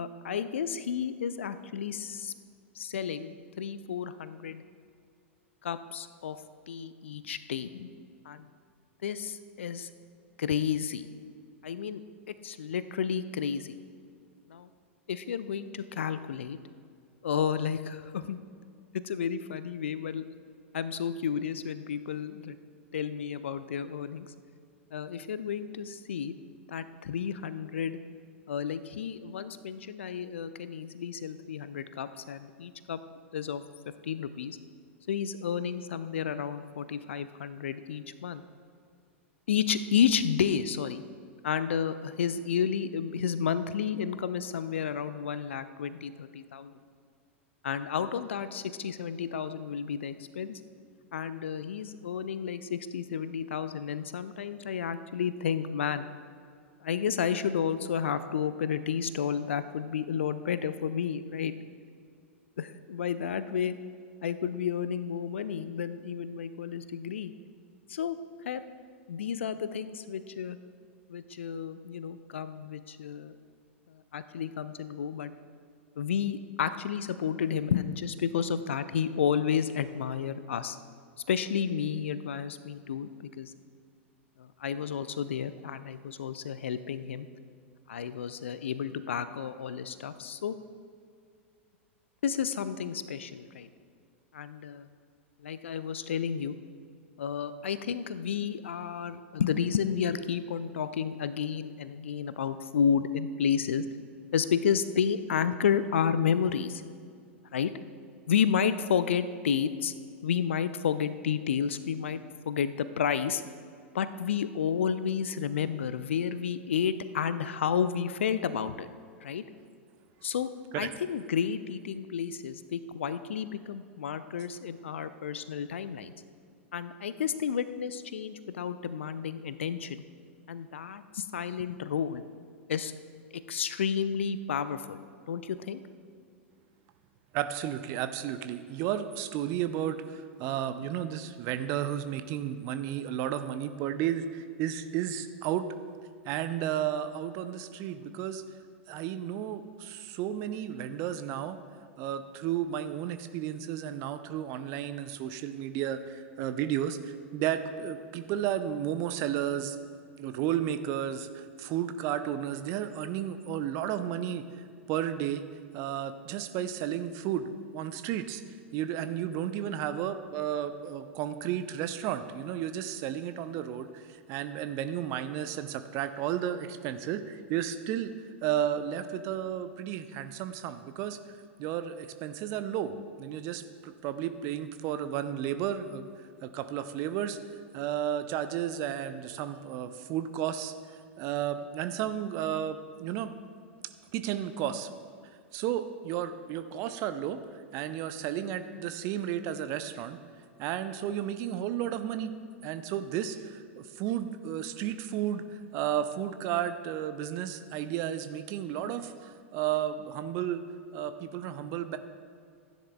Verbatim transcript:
I guess he is actually s- selling three, four hundred cups of tea each day. And this is crazy. I mean, it's literally crazy. Now, if you're going to calculate, oh, like, it's a very funny way, but I'm so curious when people r- tell me about their earnings. Uh, if you're going to see that three hundred, uh, like he once mentioned, I uh, can easily sell three hundred cups, and each cup is of fifteen rupees. So he's earning somewhere around forty-five hundred each month, each each day, sorry. And uh, his yearly his monthly income is somewhere around one lakh twenty thirty thousand, and out of that sixty seventy thousand will be the expense. And uh, he's earning like sixty seventy thousand, and sometimes I actually think, man, I guess I should also have to open a tea stall. That would be a lot better for me, right? By that way, I could be earning more money than even my college degree. So, khair, these are the things which, uh, which uh, you know, come, which uh, uh, actually comes and go. But we actually supported him, and just because of that, he always admire us. Especially me, he admires me too, because uh, I was also there and I was also helping him. I was uh, able to pack uh, all his stuff. So this is something special, right? And uh, like I was telling you, uh, I think we are the reason we are keep on talking again and again about food in places is because they anchor our memories, right? We might forget dates, we might forget details, we might forget the price, but we always remember where we ate and how we felt about it, right? So I Correct. think great eating places, they quietly become markers in our personal timelines. And I guess they witness change without demanding attention. And that silent role is extremely powerful, don't you think? Absolutely, absolutely. Your story about uh, you know this vendor who's making money, a lot of money per day, is is out and uh, out on the street, because I know so many vendors now, uh, through my own experiences and now through online and social media uh, videos, that uh, people are momo sellers, roll makers, food cart owners. They are earning a lot of money per day, uh, just by selling food on streets. You, and you don't even have a, a, a concrete restaurant. You know, you're just selling it on the road, and and when you minus and subtract all the expenses, you're still uh, left with a pretty handsome sum, because your expenses are low. Then you're just pr- probably paying for one labor, a, a couple of labors uh, charges, and some uh, food costs, uh, and some uh, you know kitchen costs. So your your costs are low, and you're selling at the same rate as a restaurant, and so you're making a whole lot of money. And so this food, uh, street food, uh, food cart uh, business idea is making a lot of uh, humble uh, people from humble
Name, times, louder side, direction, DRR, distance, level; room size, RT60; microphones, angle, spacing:
voice 1, 0.0-2.3 2.8-4.6 5.6-6.4 6.7-7.9 8.3-8.5 9.0-9.9 10.4-11.1 11.6-12.0 12.3-13.8 14.5-14.7 15.1-16.6 17.2-18.4 19.0-20.2 20.7-22.6 22.9-24.3 24.9-26.3 26.7-28.0 28.5-33.0 33.3-33.6 34.0-34.6 35.1-38.4 39.5-41.0 41.4-46.7 47.6-50.6 51.1-56.1 56.8-61.5 62.6-63.8 64.2-67.3 67.9-68.2 68.4-68.6 69.1-70.6 71.1-73.4 73.9-75.3 76.0-80.8 81.3-83.5 84.4-87.3 87.9-90.6 92.2-93.7 94.3-94.9 95.4-96.6 97.2-103.8 104.3-106.8 107.5-107.7 108.3-109.9 110.2-113.4 113.9-118.9 119.2-119.4 120.2-126.1 126.7-130.0 130.5-132.2 132.7-132.9 133.3-135.8, left 7 dB, 65° left, 13 dB, 0.4 m, -31 dB
voice 2, 137.3-145.7 146.2-148.4 148.9-151.6 152.0-159.8 160.2-164.4 164.9-165.4 165.7-168.4 168.7-178.1 178.4-181.2 181.6-186.1 186.4-187.4 187.7-190.7 191.2-193.3 194.1-195.0 195.5-197.4 197.7-200.2 200.6-202.3 202.6-210.6 210.9-212.0, right 10 dB, 40° right, 10 dB, 0.6 m, -33 dB
15.5 x 10.0 x 2.3 m, 2.3 s
figure-of-eight pair, 90°, 7 cm